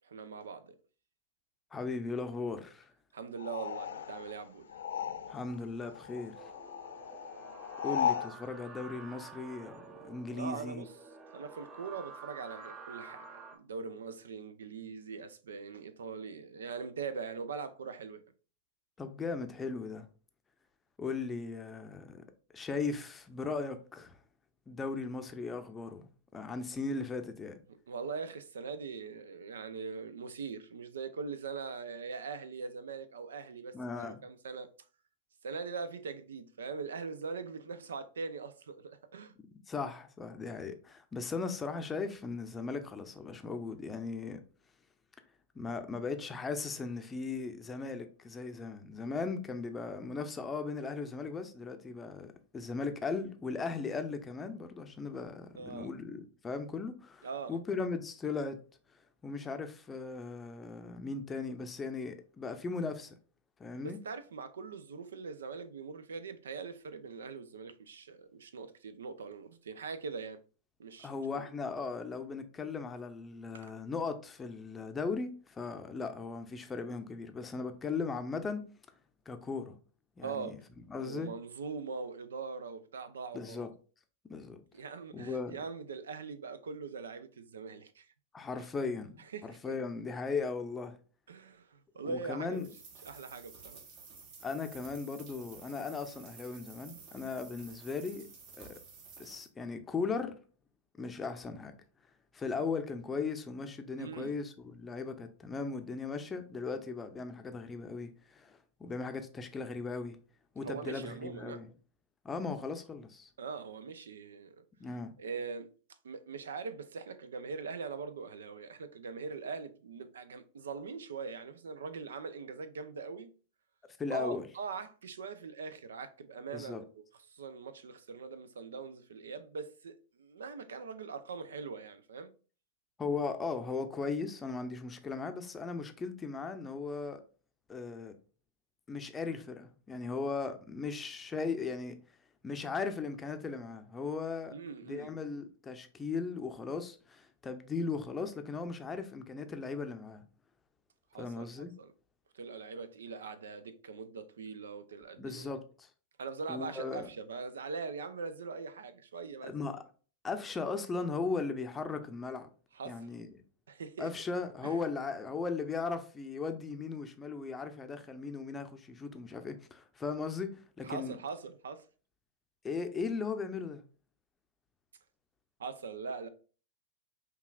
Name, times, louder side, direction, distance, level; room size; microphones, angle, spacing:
voice 1, 0.0-0.8 3.1-4.6 10.3-10.9 11.3-18.2 27.9-34.7 35.4-39.3 55.5-55.9 57.2-57.6 63.8-70.4 70.8-71.4 73.5-73.7 80.2-80.6 81.0-83.6 84.7-88.1 88.5-88.6 89.3-89.7 91.3-92.7 93.1-93.8 104.0-104.4 110.6-111.6 113.4-114.6 115.2-115.7 116.0-123.3 124.1-126.9 127.3-132.3 144.5-145.1 151.1-151.9 152.3-155.5 156.2-159.5 162.7-163.1 163.7-164.1 164.6-164.8 170.8-171.8 175.6-176.3, right 5 dB, 80° right, 0.4 m, -42 dB
voice 2, 1.7-2.9 5.3-6.4 7.8-10.9 19.0-20.1 21.0-22.2 22.5-24.2 24.7-27.6 33.7-34.2 39.7-44.4 45.5-58.6 59.2-63.1 63.6-64.0 71.0-78.6 79.3-79.8 80.2-80.5 80.9-81.3 83.3-83.7 84.3-84.6 85.1-85.6 88.3-91.0 92.0-92.7 94.4-98.3 98.5-98.8 99.2-100.4 101.0-101.8 102.3-110.2 110.5-111.7 112.2-113.3 114.8-115.1 124.0-124.5 126.5-126.8 133.0-137.2 137.7-138.1 138.9-142.0 142.4-144.5 144.8-150.2 151.2-151.7 155.2-155.9 156.5-157.1 159.4-159.8 160.2-162.5 162.9-163.3 164.0-171.2 172.6-173.8, left 4 dB, 20° left, 0.5 m, -37 dB
sound 1, 3.4-5.6 5.9-8.4, left 9 dB, 75° left, 0.3 m, -36 dB
sound 2, 6.3-13.6, right 5 dB, 30° right, 0.7 m, -50 dB
sound 3, 92.5-99.5, right 5 dB, 50° right, 1.1 m, -53 dB
5.6 x 2.3 x 2.3 m
hypercardioid pair, 105°, 0 cm